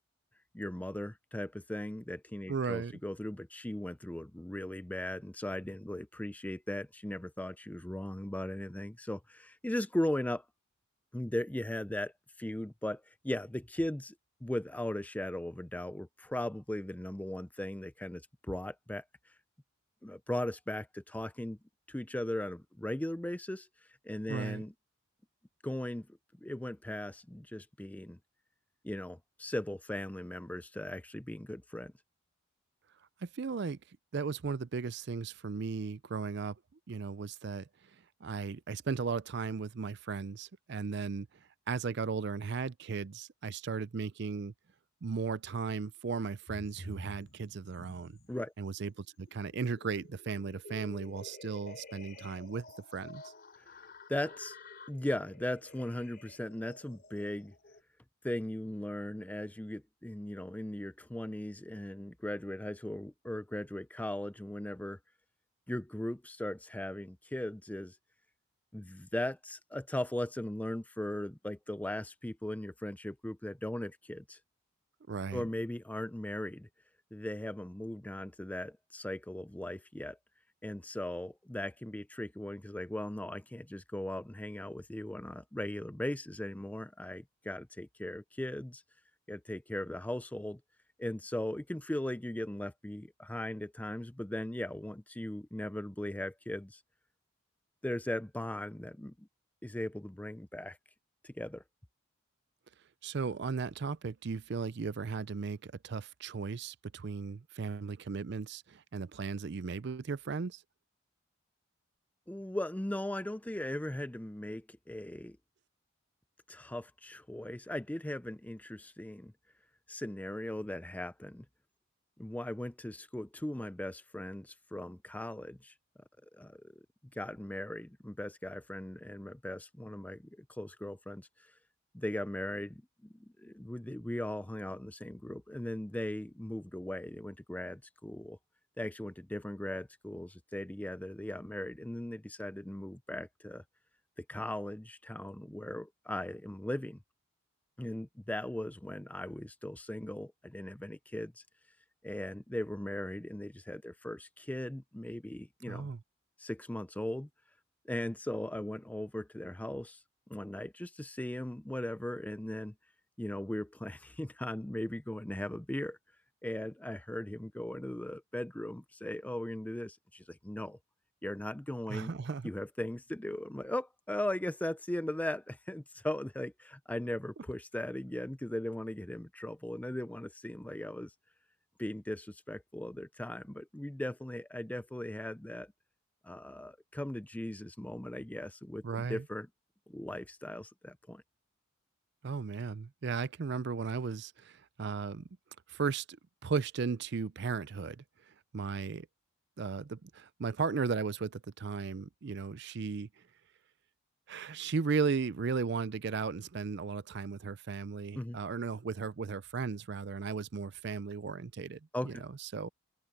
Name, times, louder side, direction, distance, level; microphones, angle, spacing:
voice 1, 0.5-10.4 11.1-12.1 12.4-14.1 14.4-19.0 20.0-21.6 21.9-23.7 24.0-24.7 25.6-26.1 26.3-28.2 28.8-31.9 48.3-48.5 53.6-53.7 54.1-54.6 54.9-57.5 58.2-65.0 65.7-68.0 68.7-74.4 75.3-76.7 77.1-80.2 80.6-88.8 89.3-90.6 91.0-96.8 97.8-99.3 99.6-100.8 101.2-101.6 112.3-115.4 116.5-119.3 119.9-121.4 122.2-125.7 126.3-126.8 127.1-131.5 131.9-138.4 138.8-143.6 144.2-147.0 147.8-151.4 152.0-155.9 156.4-157.3 157.8-160.0 160.3-162.7 163.2-166.0 166.4-170.8 171.2-172.1 172.4-181.1 181.8-185.7 186.2-189.5 189.9-191.2 208.2-208.4 211.9-212.2, left 1 dB, 5° left, 0.4 m, -38 dB
voice 2, 2.5-2.9 24.3-24.6 33.2-33.8 34.1-36.6 36.9-37.7 38.2-41.3 41.7-44.5 45.0-48.2 48.6-52.7 52.9-53.3 75.1-75.4 103.0-110.6 155.7-156.0 171.9-172.5 188.8-189.2 192.2-195.2 195.7-196.2 196.4-199.1 199.6-203.1 204.3-212.7, right 5 dB, 55° right, 0.4 m, -36 dB
sound 1, 46.5-48.4 48.8-57.8, left 2 dB, 45° left, 4.7 m, -51 dB
head